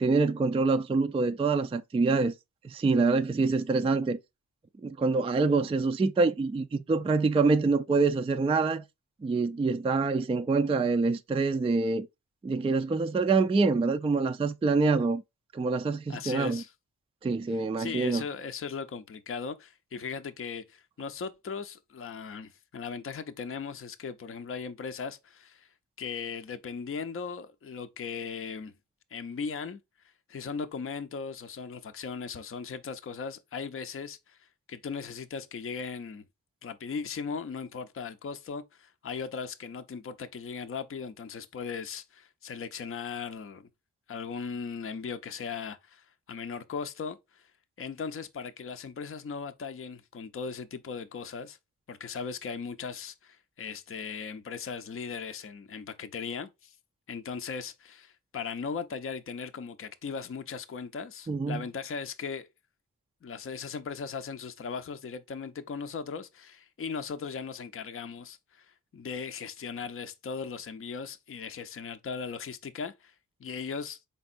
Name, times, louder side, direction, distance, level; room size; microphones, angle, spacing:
voice 1, 0.0-2.3 2.6-4.2 4.8-8.8 9.2-12.1 12.4-15.2 15.5-16.6 17.2-18.2 61.3-61.6, right 4 dB, 15° right, 0.3 m, -26 dB
voice 2, 16.1-16.7 17.8-25.7 26.0-28.7 29.1-29.8 30.3-36.2 36.6-43.7 44.1-47.5 47.8-51.6 51.9-56.7 57.1-62.5 63.2-73.1 73.4-74.0, left 5 dB, 35° left, 0.5 m, -38 dB
4.2 x 3.5 x 2.5 m
cardioid pair, 40°, 36 cm